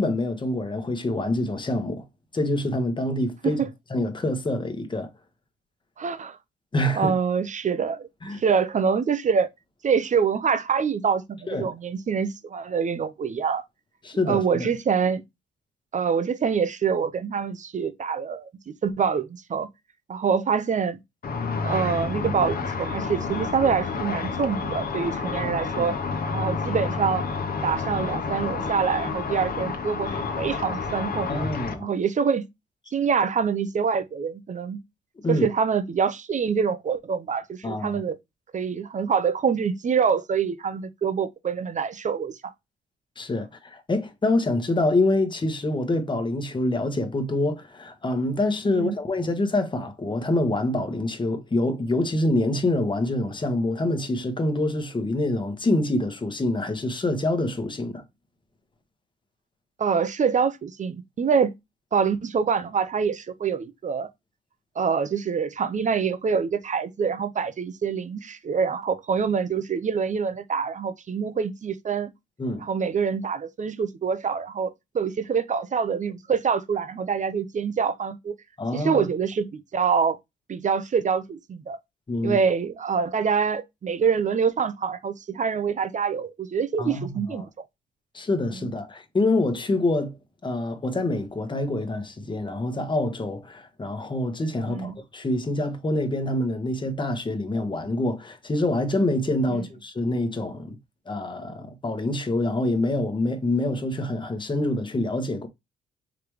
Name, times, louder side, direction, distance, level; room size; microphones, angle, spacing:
voice 1, 0.0-2.0 2.3-3.6 3.9-5.1 6.7-7.1 8.2-8.4 11.5-11.7 14.0-14.7 25.4-26.0 31.3-31.9 35.2-35.5 37.6-38.0 43.2-58.0 72.4-72.6 78.6-79.1 82.1-82.4 86.8-87.4 88.1-90.2 90.4-100.8 101.1-105.5, left 2 dB, 25° left, 1.2 m, -26 dB
voice 2, 6.0-6.4 7.0-8.1 8.4-9.5 9.8-13.6 14.3-15.2 15.9-19.7 20.1-21.0 21.6-26.0 26.3-27.2 27.6-31.5 31.8-32.5 32.9-34.8 35.3-38.2 38.5-42.5 48.7-49.0 59.8-61.5 61.9-64.1 64.8-72.1 72.6-78.3 78.7-80.2 80.5-81.8 82.2-87.5 94.7-95.0 99.5-99.6, right 6 dB, 40° right, 0.7 m, -25 dB
Car / Traffic noise roadway noise / Engine, 21.2-31.7, left 4 dB, 50° left, 1.0 m, -29 dB
5.0 x 3.4 x 3.1 m
cardioid pair, 90°, 20 cm